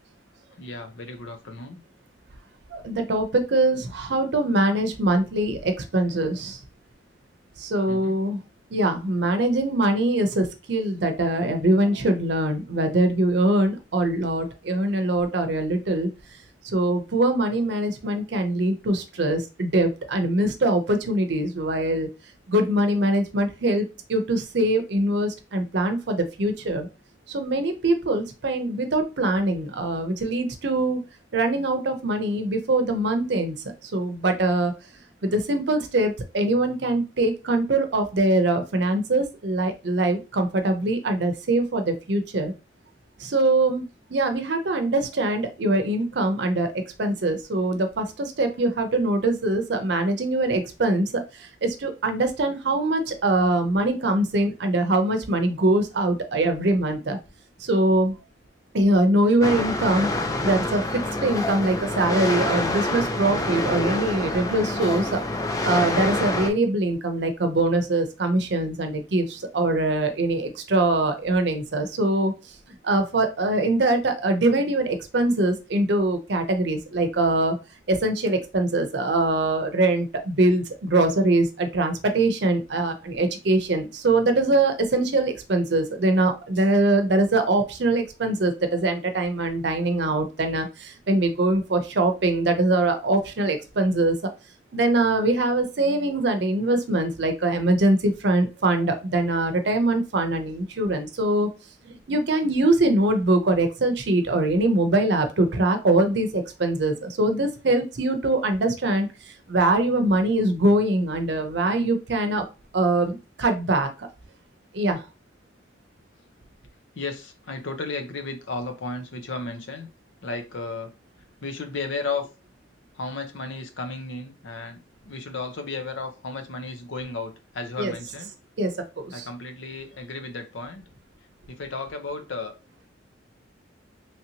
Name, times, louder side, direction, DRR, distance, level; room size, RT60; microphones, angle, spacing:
voice 1, 0.6-1.8 7.9-8.2 116.9-119.9 120.2-120.9 121.4-122.3 123.0-128.3 129.1-130.8 131.5-132.6, left 3 dB, 85° left, 7 dB, 0.7 m, -34 dB
voice 2, 2.7-6.6 7.6-8.4 8.7-16.1 16.6-22.1 22.5-23.8 24.1-26.9 27.3-31.0 31.3-33.6 33.9-34.7 35.2-42.5 43.2-43.8 44.1-46.7 47.0-57.2 57.6-58.1 58.7-60.1 60.4-60.8 61.2-65.2 65.6-72.3 72.8-77.6 77.9-94.2 94.7-101.5 101.8-109.1 109.5-112.4 112.7-114.1 114.7-115.0 127.8-127.9 128.6-129.3, right 2 dB, 65° right, 6 dB, 0.6 m, -23 dB
sound 1, 59.4-66.5, left 2 dB, 20° left, 0.4 m, -27 dB
3.2 x 2.8 x 2.7 m, 0.29 s
head